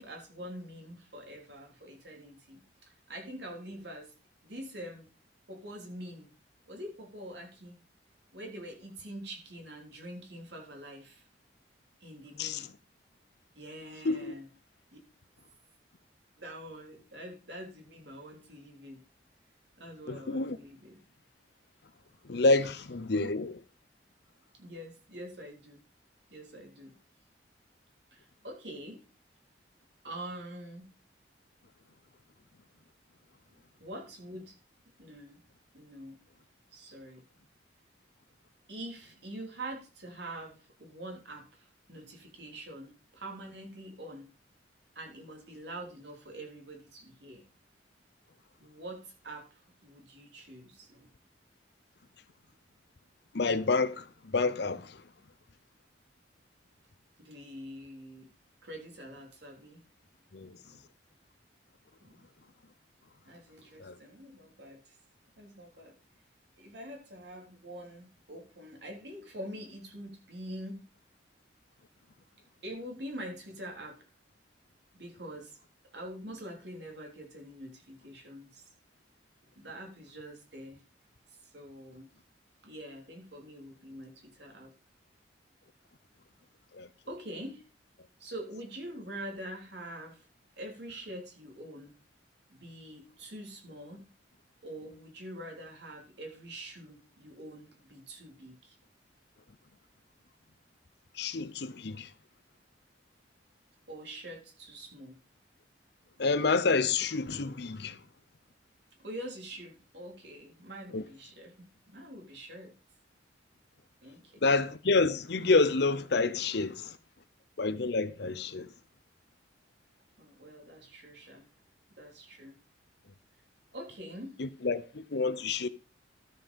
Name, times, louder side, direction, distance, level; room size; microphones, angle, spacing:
voice 1, 0.0-4.1 4.4-5.1 5.5-6.3 6.7-7.8 8.3-11.3 12.0-12.7 13.6-14.5 14.9-15.0 16.4-19.0 19.8-21.0 23.1-23.3 24.6-25.8 26.3-27.0 28.1-29.0 30.0-30.9 33.8-34.6 35.0-35.4 35.7-36.2 36.7-37.3 38.7-44.3 45.0-47.5 48.6-51.1 57.2-58.3 58.6-59.8 60.6-60.8 62.0-62.2 63.3-65.0 65.4-65.9 66.6-70.8 72.6-74.0 74.9-75.6 75.9-78.7 79.6-80.8 81.4-82.1 82.6-84.7 87.1-87.6 88.2-90.3 90.6-92.0 92.5-94.0 94.6-98.8 103.9-105.2 109.0-111.7 111.9-112.7 114.0-114.3 120.2-121.5 121.9-122.5 123.7-124.4, right 1 dB, 65° right, 3.4 m, -45 dB
voice 2, 20.1-20.6 22.3-23.5 53.3-55.0 60.3-60.6 63.8-63.9 86.7-86.9 101.2-102.1 106.2-108.0 110.9-111.0 114.4-117.0 117.6-118.7 124.4-125.7, left 3 dB, 60° left, 0.7 m, -28 dB
13.0 x 5.5 x 5.3 m
head